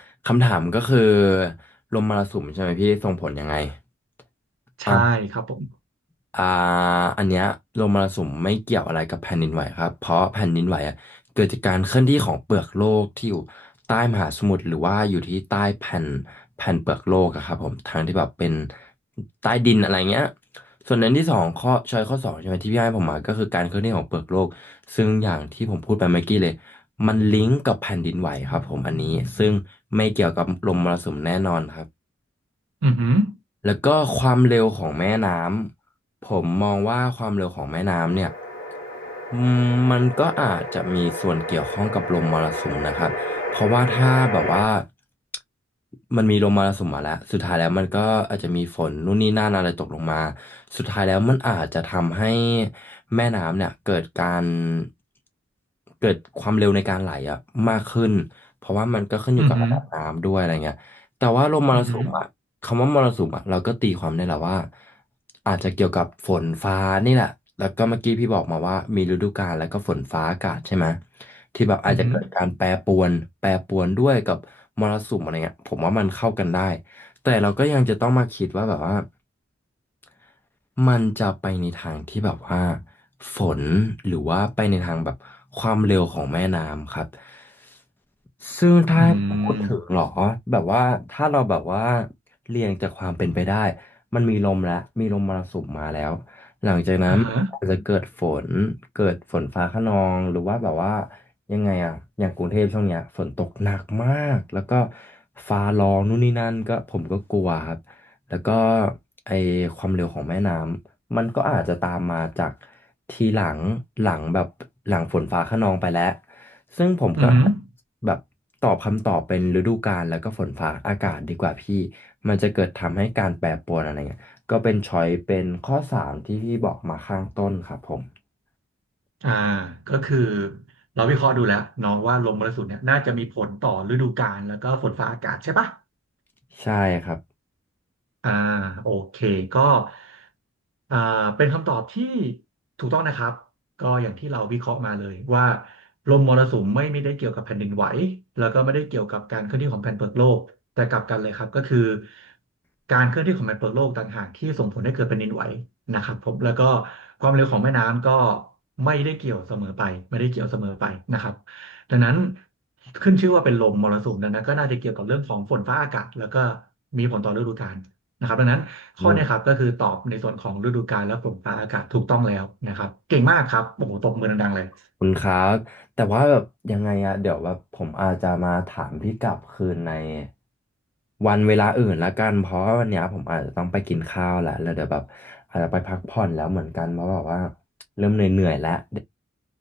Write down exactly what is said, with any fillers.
คำถามก็คือลมมรสุมใช่ไหมพี่ส่งผลยังไงใช่อ่าครับผมอ่าอันเนี้ยลมมรสุมไม่เกี่ยวอะไรกับแผ่นดินไหวครับเพราะแผ่นดินไหวอ่ะเกิดจากการเคลื่อนที่ของเปลือกโลกที่อยู่ใต้มหาสมุทรหรือว่าอยู่ที่ใต้แผ่นแผ่นเปลือกโลกอะครับผมทางที่แบบเป็นใต้ดินอะไรเงี้ยส่วนอันที่สองข้อช้อยข้อสองใช่ไหมที่พี่ให้ผมมาก็คือการเคลื่อนที่ของเปลือกโลกซึ่งอย่างที่ผมพูดไปเมื่อกี้เลย มันลิงก์กับแผ่นดินไหวครับผมอันนี้ซึ่งไม่เกี่ยวกับลมมรสุมแน่นอนครับอือหือแล้วก็ความเร็วของแม่น้ำผมมองว่าความเร็วของแม่น้ำเนี่ยอืมมันก็อาจจะมีส่วนเกี่ยวข้องกับลมมรสุมนะครับเพราะว่าถ้าแบบว่ามันมีลมมรสุมมาแล้วสุดท้ายแล้วมันก็อาจจะมีฝนนู่นนี่นั่นอะไรตกลงมาสุดท้ายแล้วมันอาจจะทำให้แม่น้ำเนี่ยเกิดการเกิดความเร็วในการไหลอะมากขึ้นเพราะว่ามันก็ขึ้นอยู่กับอือหือระดับน้ำด้วยอะไรเงี้ย แต่ว่าลมมอือหือรสุมอะคำว่ามรสุมอะเราก็ตีความได้แหละว่าอาจจะเกี่ยวกับฝนฟ้านี่แหละแล้วก็เมื่อกี้พี่บอกมาว่ามีฤดูกาลแล้วก็ฝนฟ้าอากาศใช่ไหมที่แบบอาจจะอือหือเกิดการแปรปรวนแปรปรวนด้วยกับมรสุมอะไรเงี้ยผมว่ามันเข้ากันได้แต่เราก็ยังจะต้องมาคิดว่าแบบว่า มันจะไปในทางที่แบบว่าฝนหรือว่าไปในทางแบบความเร็วของแม่น้ำครับซึ่งถ้าอืพูดถึงมหรอแบบว่าถ้าเราแบบว่าเรียงจากความเป็นไปได้มันมีลมแล้วมีลมมรสุมมาแล้วหลังจากนั้นอ่าฮะอาจจะเกิดฝนเกิดฝนฟ้าคะนองหรือว่าแบบว่ายังไงอะอย่างกรุงเทพช่วงเนี้ยฝนตกหนักมากแล้วก็ฟ้าร้องนู่นนี่นั่นก็ผมก็กลัวครับ แล้วก็ไอความเร็วของแม่น้ำมันก็อาจจะตามมาจากทีหลังหลังแบบหลังฝนฟ้าคะนองไปแล้วซึ่งผมก็อือหือแบบตอบคำตอบเป็นฤดูกาลแล้วก็ฝนฟ้าอากาศดีกว่าพี่มันจะเกิดทำให้การแปรปรวนอะไรเงี้ยก็เป็นช้อยเป็นข้อสามที่พี่บอกมาข้างต้นครับผมอ่าก็คือเราวิเคราะห์ดูแล้วน้องว่าลมมรสุมเนี่ยน่าจะมีผลต่อฤดูกาลแล้วก็ฝนฟ้าอากาศใช่ปะ ใช่ครับอ่าโอเคก็อ่าเป็นคำตอบที่ถูกต้องนะครับก็อย่างที่เราวิเคราะห์มาเลยว่าลมมรสุมไม่ไม่ได้เกี่ยวกับแผ่นดินไหวแล้วก็ไม่ได้เกี่ยวกับการเคลื่อนที่ของแผ่นเปลือกโลกแต่กลับกันเลยครับก็คือการเคลื่อนที่ของแผ่นเปลือกโลกต่างหากที่ส่งผลให้เกิดแผ่นดินไหวนะครับผมแล้วก็ความเร็วของแม่น้ำก็ไม่ได้เกี่ยวเสมอไปไม่ได้เกี่ยวเสมอไปนะครับ ดังนั้นขึ้นชื่อว่าเป็นลมมรสุมดังนั้นก็น่าจะเกี่ยวกับเรื่องของฝนฟ้าอากาศแล้วก็มีผลต่อฤดูกาลนะครับดังนั้นข้อเนี้ครับก็คือตอบในส่วนของฤดูกาลและฝนฟ้าอากาศถูกต้องแล้วนะครับเก่งมากครับโอ้โหตบมือดังๆเลยคุณครับแต่ว่าแบบยังไงอะเดี๋ยวแบบผมอาจจะมาถามพี่กลับคืนในวันเวลาอื่นละกันเพราะว่าวันเนี้ยผมอาจจะต้องไปกินข้าวแหละแล้วเดี๋ยวแบบอาจจะไปพักผ่อนแล้วเหมือนกันเพราะแบบว่าเริ่มเหนื่อยๆแล้ว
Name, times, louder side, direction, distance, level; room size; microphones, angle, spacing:
voice 1, 0.0-1.5 1.9-3.8 4.9-5.1 6.3-18.9 19.4-20.3 20.9-29.6 29.9-31.8 33.6-35.7 36.2-38.3 39.3-44.9 46.1-54.9 56.0-58.3 58.6-59.4 59.9-62.3 62.6-64.7 65.5-67.3 67.6-74.4 74.8-79.0 80.8-82.8 83.2-87.4 88.4-92.1 92.5-93.9 94.1-97.3 97.6-101.2 101.5-107.8 108.3-109.0 109.3-110.8 111.1-112.5 113.1-114.5 114.9-117.3 118.0-118.2 118.6-128.1 136.6-137.2 169.0-169.2 175.0-180.3 181.2-187.5 188.0-189.0, left 2 dB, 10° left, 0.4 m, -22 dB
voice 2, 4.8-5.7 32.8-33.4 59.4-59.9 61.7-62.2 71.8-72.3 89.0-89.8 97.1-97.5 117.2-117.6 129.2-130.6 131.0-135.8 138.2-140.2 140.9-142.4 142.8-143.4 143.8-145.8 146.1-150.5 150.8-152.3 152.9-155.6 155.9-158.5 158.8-162.4 162.9-166.6 166.9-167.8 168.2-174.7, right 3 dB, 80° right, 0.5 m, -22 dB
sound 1, 38.0-44.6, left 1 dB, 45° left, 1.0 m, -29 dB
2.7 x 2.0 x 2.5 m
head